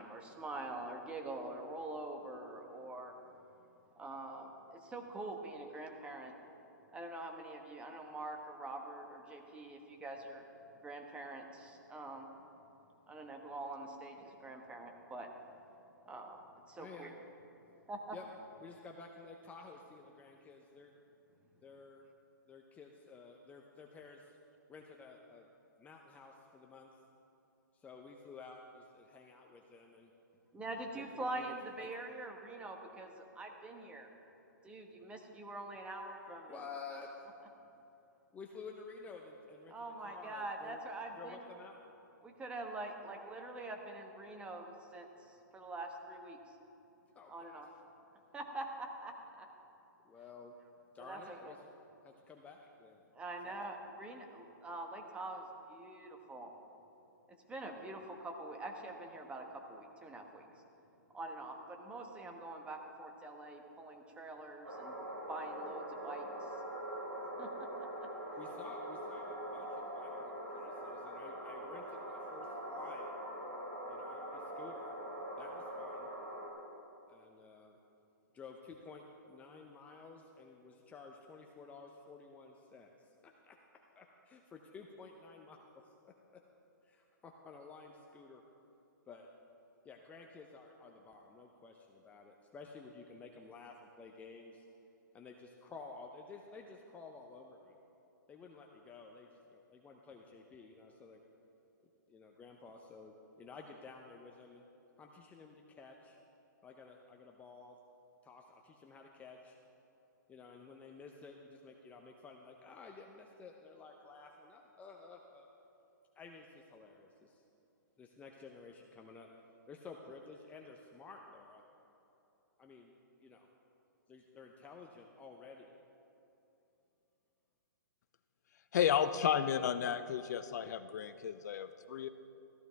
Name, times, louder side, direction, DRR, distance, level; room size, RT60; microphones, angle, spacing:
voice 1, 0.0-3.2 4.0-6.4 6.9-10.4 10.8-12.3 13.1-15.3 16.0-16.4 16.7-17.2 17.9-18.2 30.5-34.1 34.6-36.7 39.7-41.5 42.2-46.6 47.3-47.7 48.3-49.5 51.0-51.6 53.1-56.5 57.5-60.5 61.1-65.0 65.3-66.6 67.4-68.1 71.6-71.8, right 2 dB, 10° right, 2 dB, 1.2 m, -45 dB
voice 2, 16.8-17.1 18.1-18.2 18.6-20.9 21.6-22.0 22.5-24.2 24.7-25.4 25.8-26.9 27.8-30.1 36.5-37.1 38.3-39.7 40.0-40.8 41.2-41.8 47.2-47.6 50.1-50.5 50.9-51.6 52.3-53.0 53.4-53.6 68.4-73.1 73.9-74.9 75.4-76.1 77.1-77.7 78.3-79.0 79.3-82.9 83.5-83.6 84.0-85.6 87.2-88.4 89.1-89.3 89.9-94.5 95.1-97.6 98.3-101.2 102.1-104.6 105.0-106.2 106.6-107.7 108.3-109.6 110.3-111.4 111.6-115.5 116.2-116.4 116.7-117.3 118.0-119.3 119.7-121.6 122.6-122.9 123.2-123.5 124.1-125.6, left 4 dB, 15° left, 1 dB, 0.6 m, -53 dB
sound 1, 64.6-76.5, right 1 dB, 85° right, 3.1 m, -43 dB
voice 3, 128.7-132.1, left 9 dB, 55° left, 11 dB, 0.4 m, -32 dB
14.0 x 13.5 x 3.5 m, 2.9 s
hypercardioid pair, 135°, 11 cm